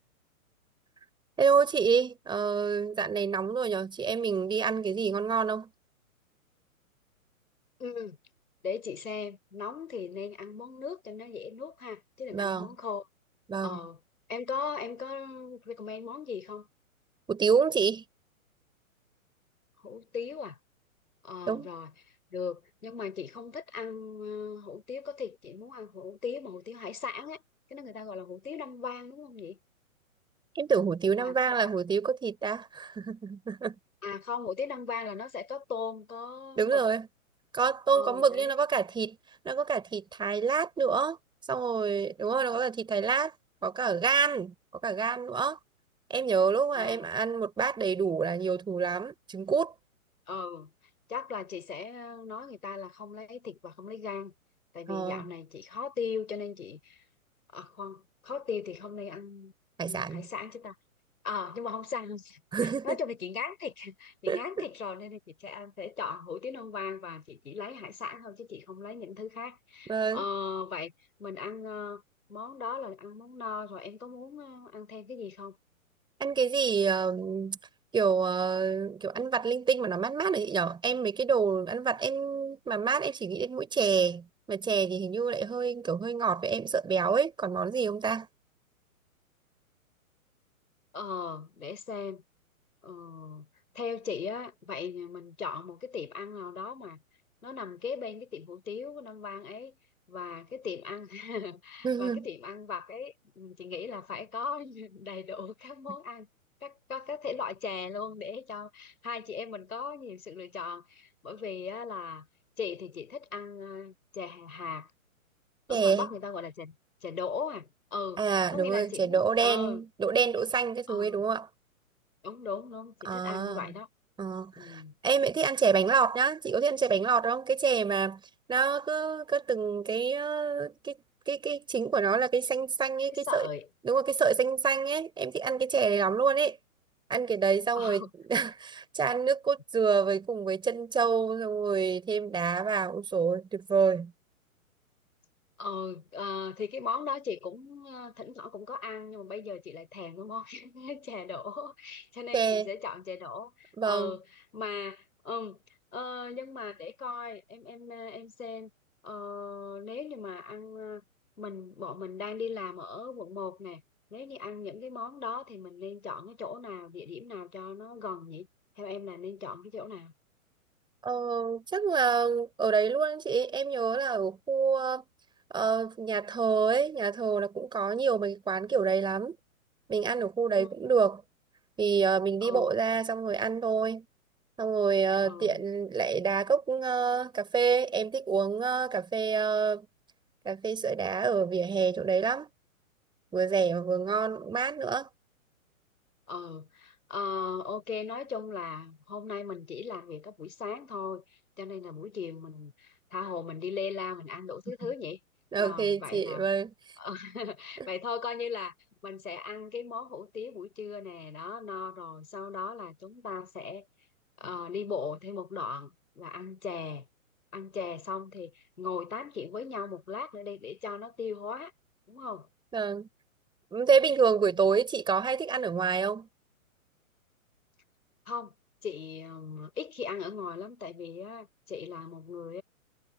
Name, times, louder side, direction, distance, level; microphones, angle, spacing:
voice 1, 1.4-5.7 12.3-12.7 13.5-13.8 17.3-18.0 21.5-21.7 30.5-33.8 36.6-37.1 37.5-39.2 39.4-41.2 41.5-43.3 43.6-44.5 44.8-45.6 46.1-49.7 54.9-55.3 59.8-60.3 62.5-63.0 64.3-64.4 69.9-70.3 76.2-77.6 77.9-88.3 101.8-102.3 115.7-116.1 118.2-121.5 123.0-123.7 124.2-128.2 128.5-131.0 131.3-133.5 133.8-136.6 137.1-138.0 138.3-144.1 152.3-152.7 153.8-154.1 171.0-175.1 175.5-179.4 179.9-181.2 181.8-184.1 184.6-189.9 190.4-192.5 193.3-195.1 205.5-206.7 222.7-223.1 223.7-226.3, right 6 dB, 10° right, 4.3 m, -27 dB
voice 2, 7.8-8.2 8.6-13.1 13.6-14.0 14.3-16.7 19.8-20.6 21.2-21.9 22.3-27.4 27.7-29.6 31.2-31.7 34.0-36.9 37.9-38.5 46.7-47.0 50.3-50.7 51.1-54.3 54.7-57.0 57.5-59.5 59.8-60.7 61.2-62.4 62.8-70.9 71.2-72.0 72.3-75.6 90.9-92.2 92.8-93.5 93.7-97.0 97.4-99.8 100.1-106.3 106.6-112.3 112.6-114.9 115.7-116.7 117.0-118.2 118.5-119.8 120.9-121.2 122.2-123.9 124.6-124.9 133.1-133.7 137.7-138.1 145.6-154.2 154.5-155.6 155.9-158.7 159.0-161.0 161.4-163.8 164.1-168.5 168.8-170.1 180.5-180.7 182.4-182.7 185.2-185.6 196.3-201.2 201.6-205.2 205.6-206.5 207.0-208.7 209.0-213.8 214.4-217.1 217.5-221.7 222.1-222.5 228.3-228.5 228.8-232.6, left 6 dB, 75° left, 5.0 m, -38 dB
hypercardioid pair, 130°, 43 cm